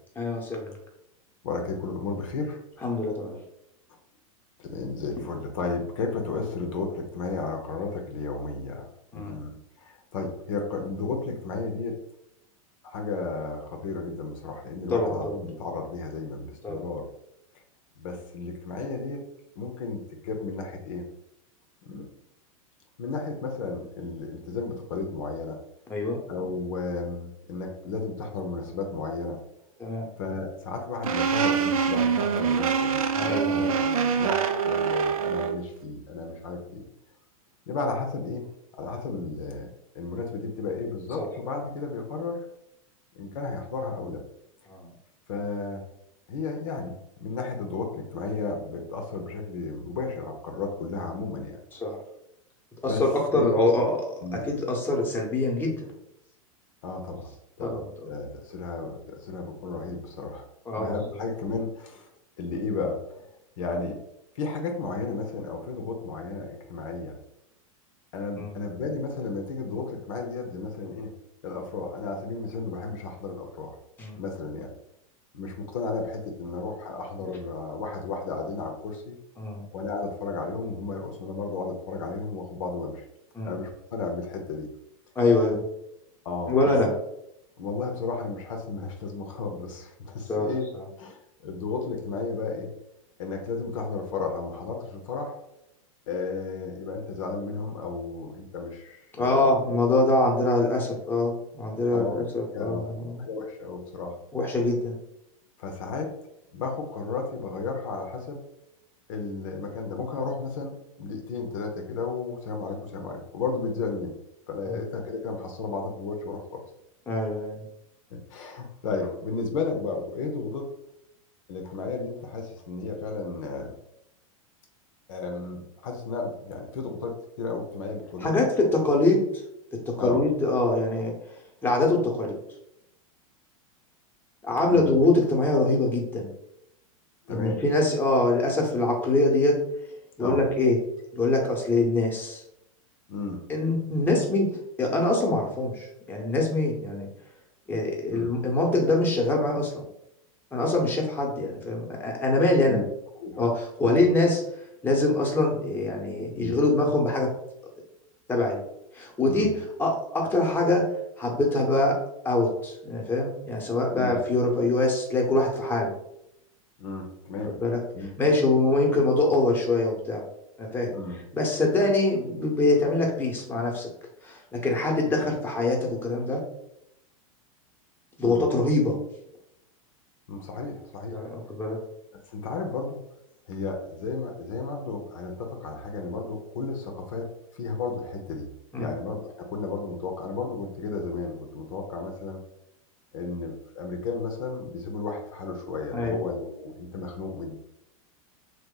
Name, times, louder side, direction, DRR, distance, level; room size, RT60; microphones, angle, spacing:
voice 1, 0.2-0.7 2.8-3.4 9.1-9.5 14.9-15.4 16.6-16.8 25.9-26.2 29.8-30.1 33.1-33.7 41.2-41.3 44.7-44.9 51.7-52.0 52.8-54.0 54.3-55.9 57.6-57.8 60.7-61.2 68.4-68.6 74.0-74.2 79.4-79.6 83.3-83.6 85.1-85.6 86.5-86.9 90.3-90.5 90.7-90.8 99.2-103.2 104.3-105.0 114.7-114.8 117.1-117.6 128.2-129.4 129.9-131.1 131.6-132.4 134.4-136.3 137.3-139.6 140.2-140.8 141.2-142.4 143.5-147.1 147.7-149.8 150.5-152.8 153.4-154.4 154.8-157.3 158.3-158.6 158.9-160.8 161.2-161.9 162.2-165.9 167.5-167.8 168.2-170.2 170.6-173.9 174.2-176.4 178.2-179.0 181.1-181.8 188.7-188.9 195.9-196.2, left 2 dB, 10° left, 0 dB, 0.9 m, -24 dB
voice 2, 1.4-2.6 4.6-12.0 12.8-17.0 18.0-19.2 19.6-21.1 21.8-22.1 23.0-25.6 26.3-29.4 30.2-36.8 37.7-38.5 38.7-42.5 43.1-44.2 45.3-45.8 46.3-46.9 47.2-51.6 52.8-53.0 53.3-53.6 54.2-54.5 56.8-57.3 57.6-57.8 58.1-60.5 60.7-62.1 62.4-63.0 63.6-64.0 64.3-67.2 68.1-71.1 71.4-73.7 74.2-74.7 75.3-79.2 79.7-83.0 83.4-84.7 86.2-86.8 87.6-90.7 91.0-92.7 93.2-95.4 96.1-99.6 101.9-102.2 102.5-104.2 105.6-106.2 106.5-108.4 109.1-114.1 114.5-116.6 118.1-120.7 121.5-123.7 125.1-128.5 130.0-130.2 134.6-135.0 137.3-137.6 140.2-140.4 143.1-143.4 148.1-148.3 152.7-152.9 153.2-153.4 154.0-154.1 156.4-156.6 159.3-159.5 164.0-164.2 166.8-167.6 167.9-168.1 170.9-171.2 175.2-175.3 178.2-178.5 180.3-181.2 182.3-183.0 183.5-187.3 187.6-188.5 188.8-192.4 193.1-197.6, left 4 dB, 65° left, 3 dB, 0.7 m, -33 dB
sound 1, 31.0-35.6, right 6 dB, 80° right, 0.4 m, -25 dB
2.9 x 2.1 x 3.7 m, 0.81 s
hypercardioid pair, 100°, 18 cm